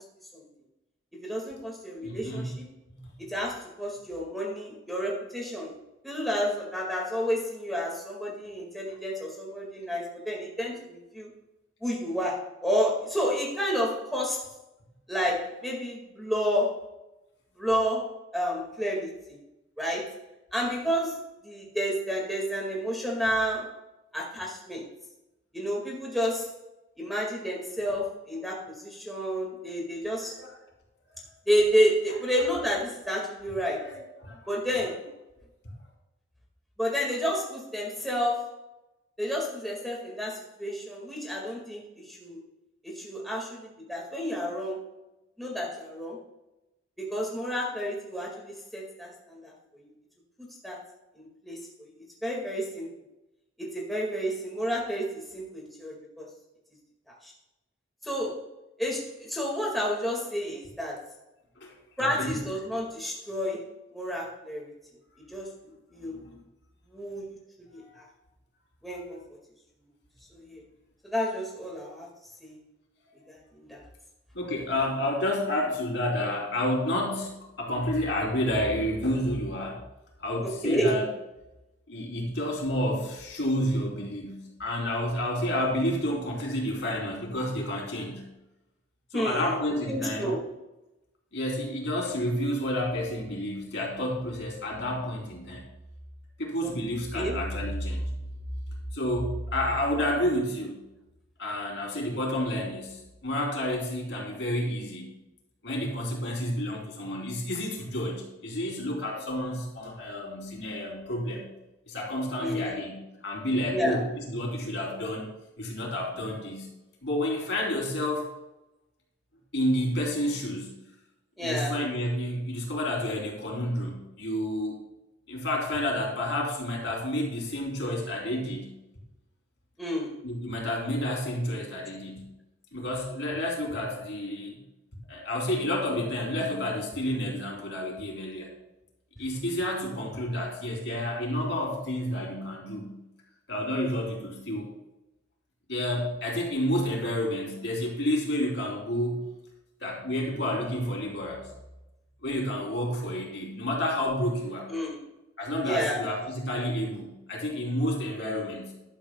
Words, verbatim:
cost you something. If it doesn't cost your relationship, it has to cost your money, your reputation. People that, that that's always seen you as somebody intelligent or somebody nice, but then they tend to review who you are. Or so it kind of costs like maybe blur blur um clarity, right? And because the there's that there's an emotional attachment, you know, people just imagine themselves in that position. They they just they they they, they know that this is actually right, but then but then they just put themselves they just put themselves in that situation, which I don't think it should it should actually be that. When you are wrong, know that you are wrong, because moral clarity will actually set that standard for you. It will put that in place for you. It's very, very simple. It's a very, very simple. Moral clarity is simple in theory because it is detached. So, it's, so what I would just say is that practice does not destroy moral clarity. It just reveals who you truly are when comfort is removed. So yeah. So that's just all I have to say regarding that. Okay, um, I'll just add to that. Uh, I would not uh, completely agree that it reveals who you are. I would say Okay. that it, it just more of shows your beliefs. And I would, I would say our beliefs don't completely define us because they can change. So at that Hmm. point in It's time, true. yes, it, it just reveals what that person believes, their thought process at that point in time. People's beliefs can Okay. actually change. So I, I would agree with you. And I'll say the bottom line is moral clarity can be very easy when the consequences belong to someone. It's easy to judge. It's easy to look at someone's um, um, scenario, problem, the circumstance they are Hmm. in, and be like, Yeah. oh, this is what you should have done. You should not have done this. But when you find yourself in the person's shoes, you just Yeah. find you, you, you discover that you're in a conundrum. You, in fact, find out that perhaps you might have made the same choice that they did. Hmm. You, you might have made that same choice that they did. Because let, let's look at the, uh, I'll say a lot of the time, let's look at the stealing example that we gave earlier. It's easier to conclude that yes, there are a number of things that you can do that will not result you to steal. There, I think in most environments, there's a place where you can go that where people are looking for laborers, where you can work for a day, no matter how broke you are, Hmm. as long as you Yeah. are physically able. I think in most environments,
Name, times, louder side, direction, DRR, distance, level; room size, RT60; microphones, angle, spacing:
voice 1, 1.2-2.7 3.2-5.8 6.0-11.3 11.8-14.4 15.1-16.8 17.6-19.4 19.8-20.1 20.5-23.7 24.1-24.9 25.5-26.5 27.0-30.4 31.5-33.9 34.5-35.1 36.8-38.5 39.2-42.4 42.8-44.8 45.4-46.2 47.0-49.9 50.6-50.8 51.1-52.9 53.6-56.3 57.2-57.3 58.0-58.4 58.8-61.0 62.0-63.6 63.9-64.7 65.3-66.2 66.9-67.4 67.7-68.0 68.8-69.2 70.3-70.6 71.0-72.1 72.4-72.6 73.3-73.8 80.4-81.0 89.1-90.4 96.6-96.7 97.1-97.4 112.4-112.8 113.7-114.0 121.4-121.7 129.8-130.2 154.7-155.0 155.6-156.0, equal, ahead, -4 dB, 2.0 m, -30 dB
voice 2, 2.0-2.6 2.9-3.0 8.9-9.0 30.3-30.5 33.8-34.5 35.4-35.5 61.6-61.7 62.0-62.4 66.1-66.4 67.8-68.0 74.3-79.8 80.2-81.1 81.9-88.2 89.1-90.3 91.3-95.6 96.4-98.1 98.9-100.8 101.4-105.1 105.6-111.4 111.9-113.0 113.2-115.3 115.6-116.7 117.0-118.3 119.5-120.8 121.4-124.8 125.3-128.7 130.2-132.3 132.7-134.6 135.1-138.5 139.2-142.9 143.5-144.7 145.7-149.3 149.8-151.5 152.2-154.7 155.4-158.7, left 1 dB, 65° left, -2 dB, 3.7 m, -30 dB
14.0 x 12.0 x 2.3 m, 0.95 s
head